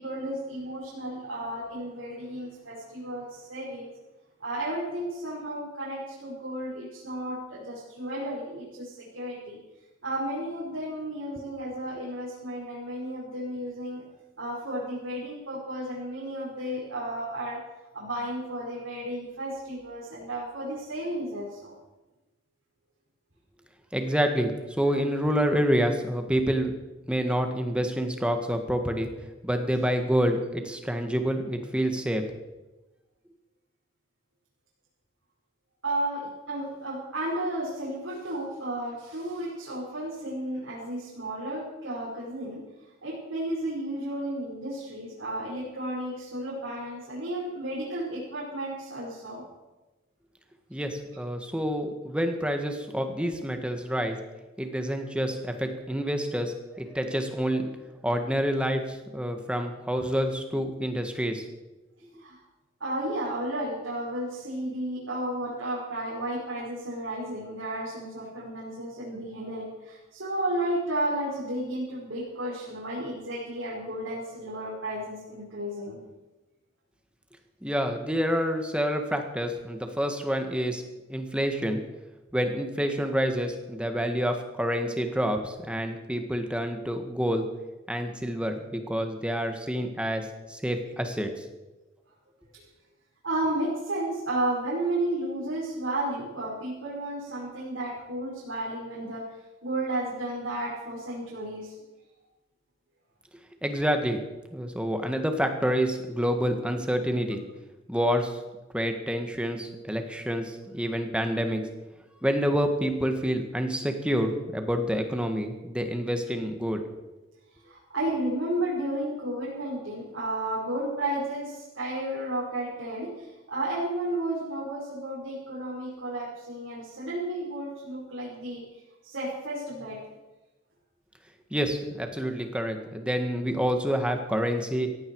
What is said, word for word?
even this emotional uh, in weddings, festivals, savings. Uh, everything somehow connects to gold. It's not just jewelry; it's a security. Uh, many of them using as a investment, and many of them using uh, for the wedding purpose, and many of they uh, are uh, buying for the wedding festivals and uh, for the savings also. Exactly. So, in rural areas, uh, people may not invest in stocks or property, but they buy gold. It's tangible, it feels safe. Uh, um, uh, and uh, silver too, uh, too, it's often seen as a smaller uh, cousin. It plays a usual in industries, uh, electronics, solar panels, and even medical equipments also. Yes, uh, so when prices of these metals rise, it doesn't just affect investors, it touches all ordinary lives uh, from households to industries. Uh, yeah, all right. Uh, we'll see the uh, what uh, pri- why prices are rising. There are some circumstances in behind it. So, all right, uh, let's dig into big question. Why exactly are gold and silver prices increasing? Yeah, there are several factors. The first one is inflation. When inflation rises, the value of currency drops and people turn to gold and silver because they are seen as safe assets. Uh, makes sense. Uh, when money loses value, uh, people want something that holds value, and the gold has done that for centuries. Exactly. So, another factor is global uncertainty. Wars, trade tensions, elections, even pandemics. Whenever people feel unsecure about the economy, they invest in gold. I remember during COVID nineteen, uh, gold prices skyrocketed. Uh, everyone was nervous about the economy collapsing, and suddenly gold looked like the safest bet. Yes, absolutely correct. Then we also have currency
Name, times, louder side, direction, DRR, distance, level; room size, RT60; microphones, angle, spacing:
voice 1, 0.0-3.9 4.4-9.6 10.0-14.0 14.4-17.6 17.9-21.7 35.8-42.6 43.0-49.4 62.2-62.4 62.8-76.0 93.2-99.2 99.6-101.7 117.6-128.6 129.0-130.0, right 1 dB, 85° right, -6 dB, 5.3 m, -33 dB
voice 2, 23.9-26.7 27.1-29.1 29.4-32.2 50.7-54.2 54.6-57.7 58.0-61.4 77.6-80.8 81.1-81.8 82.3-87.5 87.9-91.4 103.6-104.2 104.5-107.4 107.9-108.4 108.7-111.6 112.2-116.8 131.5-134.9, equal, 5° right, 5 dB, 1.7 m, -28 dB
17.5 x 15.5 x 4.8 m, 1.1 s
head